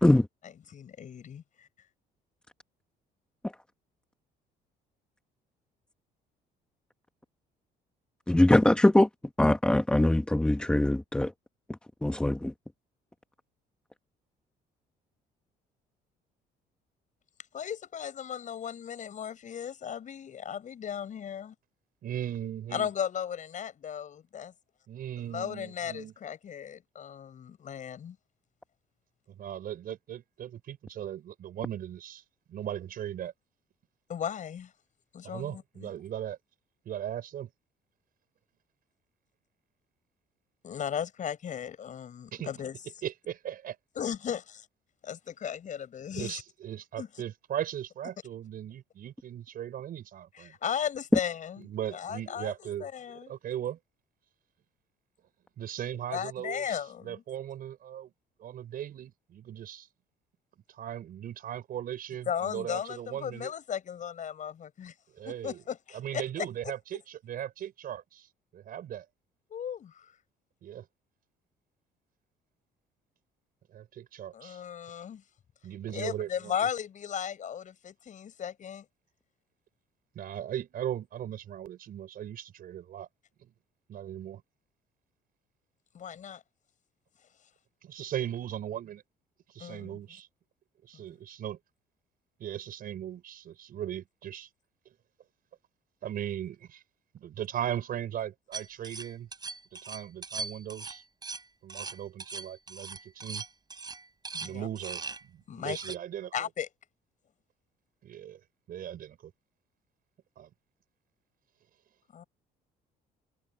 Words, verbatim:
nineteen eighty. Did you get that triple? I, I I know you probably traded that most likely. Why you surprised I'm on the one minute, Morpheus? I'll be I'll be down here. Mm-hmm. I don't go lower than that though. That's mm-hmm. lower than that is crackhead um land. No, let let let, let the people tell that the one minute is nobody can trade that. Why? What's I don't wrong? Know. You got you gotta you gotta ask them. No, that's crackhead um abyss. That's the crackhead abyss. It's, it's, if price is fractal, then you you can trade on any time frame. I understand, but I, you, I you have understand. to. Okay, well, the same highs and lows that form on the uh, on the daily, you could just time do time correlation. Don't go down don't to let the them one put minute. milliseconds on that motherfucker. Hey, I mean they do. They have tick. They have tick charts. They have that. Whew. Yeah. Have tick charts. Um, you busy yeah, over then Marley be like, oh, the fifteen second. Nah, I I don't I don't mess around with it too much. I used to trade it a lot, not anymore. Why not? It's the same moves on the one minute. It's the mm. same moves. It's a, it's no, yeah, it's the same moves. It's really just. I mean, the, the time frames I I trade in, the time the time windows, from market open till like eleven fifteen. The yeah. moves are basically identical. Epic. Yeah, they're identical. Um,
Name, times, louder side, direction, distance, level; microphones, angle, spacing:
voice 1, 0.4-1.9 17.5-21.5 22.7-24.5 25.2-28.2 34.1-34.7 35.1-35.9 40.6-42.8 44.0-44.7 45.0-46.4 47.0-47.1 50.3-53.3 56.1-57.2 62.3-64.9 65.3-66.7 69.5-70.1 74.3-75.2 75.9-78.8 85.9-86.4 89.6-90.0 104.3-104.7 105.5-105.8 106.3-106.7 112.1-112.2, left 8 dB, 50° left, 7.8 m, -36 dB
voice 2, 8.3-9.1 9.4-11.3 12.0-12.5, left 1 dB, 5° left, 1.1 m, -22 dB
voice 3, 22.0-22.9 24.9-26.1 29.3-32.2 32.5-33.3 35.2-36.4 36.8-37.5 42.3-42.5 43.0-43.8 46.1-50.6 51.6-53.8 55.6-58.1 58.4-59.9 60.8-63.5 65.1-65.6 65.9-68.3 68.5-69.0 70.6-70.9 73.7-74.6 75.6-76.5 80.1-83.1 83.4-83.5 83.9-84.4 87.8-89.0 89.5-90.3 90.9-91.6 92.4-94.5 96.0-96.8 97.1-99.3 99.7-101.0 101.6-103.4 104.4-105.0 105.3-106.3 108.0-108.4 108.7-109.3 110.4-110.5, right 10 dB, 60° right, 6.1 m, -38 dB
sound 1, 98.5-105.2 105.7-106.0, right 4 dB, 25° right, 3.3 m, -40 dB
cardioid pair, 110°, 17 cm